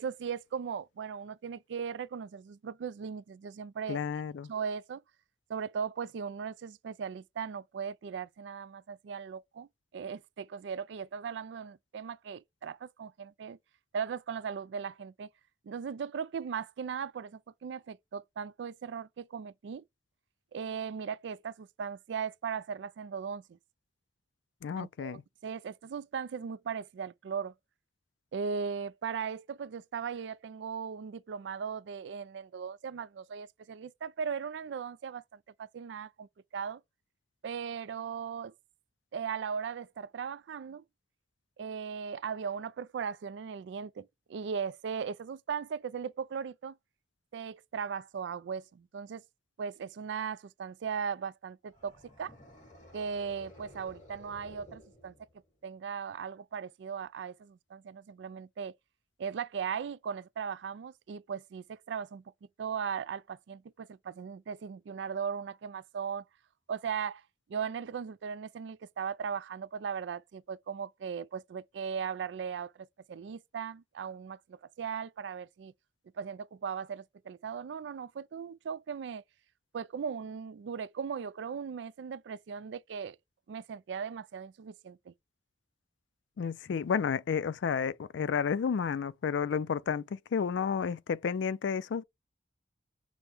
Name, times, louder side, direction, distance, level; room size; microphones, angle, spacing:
voice 1, 0.0-4.0 4.5-5.0 5.5-9.7 9.9-13.6 13.9-15.3 15.6-19.8 20.5-23.6 24.8-27.5 28.3-36.3 36.5-36.8 37.4-38.5 39.1-40.8 41.6-46.8 47.3-49.2 49.6-52.3 52.9-55.1 55.6-58.7 59.2-62.2 62.6-66.2 66.7-67.2 67.5-75.7 76.2-79.2 79.7-83.2 83.5-85.1, right 6 dB, 75° right, 0.3 m, -38 dB
voice 2, 3.9-4.5 24.6-25.2 86.4-92.0, left 6 dB, 90° left, 0.4 m, -31 dB
sound 1, 51.7-55.5, left 1 dB, 45° left, 2.8 m, -54 dB
6.0 x 2.1 x 3.4 m
head